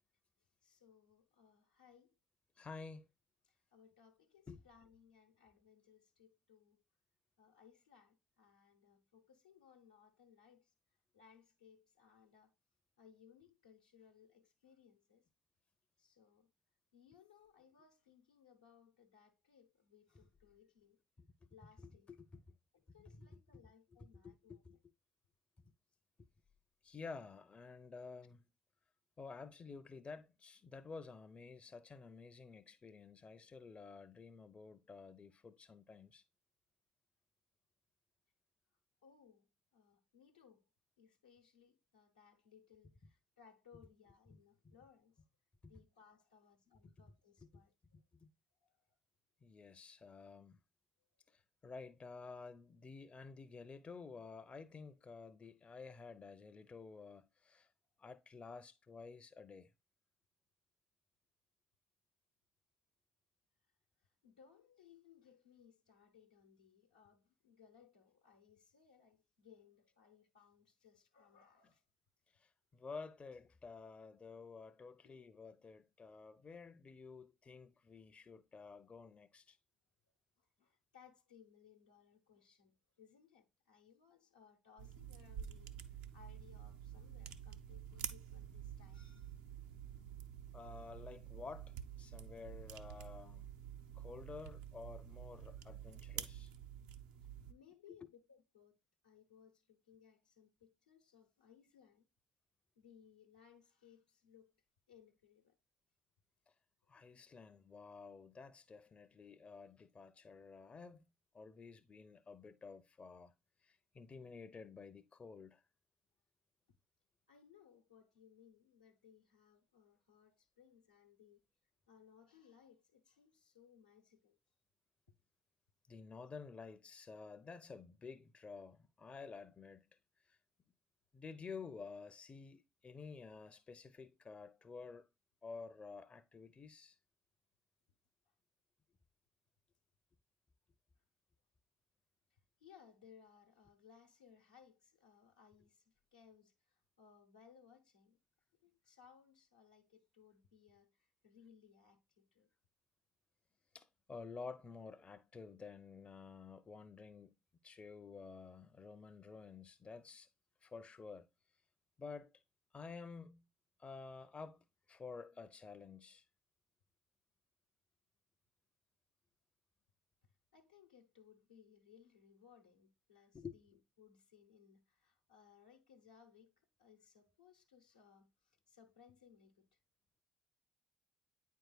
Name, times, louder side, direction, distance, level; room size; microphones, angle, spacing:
voice 1, 0.6-2.1 3.4-6.8 7.4-10.7 11.1-12.5 13.0-15.3 16.0-16.5 16.9-21.0 21.5-22.2 22.9-24.8 39.0-40.7 41.0-45.2 45.7-47.7 48.6-48.9 51.3-51.4 64.2-71.8 75.0-75.3 76.3-76.4 80.4-89.3 97.2-98.8 99.0-102.1 102.7-104.5 104.9-105.6 117.3-121.4 121.9-124.4 125.1-125.2 142.3-148.2 148.6-152.5 170.5-179.7, left 7 dB, 85° left, 1.0 m, -65 dB
voice 2, 2.6-3.1 4.5-4.6 21.2-21.3 21.8-22.6 23.1-23.4 24.1-24.8 26.2-26.3 26.8-28.4 29.2-36.2 44.6-44.7 45.6-45.7 46.8-46.9 47.4-47.6 47.9-48.3 49.4-50.6 51.3-57.7 58.0-59.7 72.3-79.6 90.5-93.5 93.9-96.5 106.9-111.0 111.3-113.3 113.6-115.6 125.9-129.8 130.3-130.4 131.1-135.0 135.4-137.0 153.7-157.3 157.6-160.3 160.6-161.3 162.0-162.3 162.7-163.4 163.8-166.2 173.3-173.6, left 4 dB, 30° left, 0.6 m, -52 dB
sound 1, 84.8-97.5, right 9 dB, 70° right, 0.5 m, -49 dB
9.1 x 4.6 x 2.2 m
figure-of-eight pair, 50°, 4 cm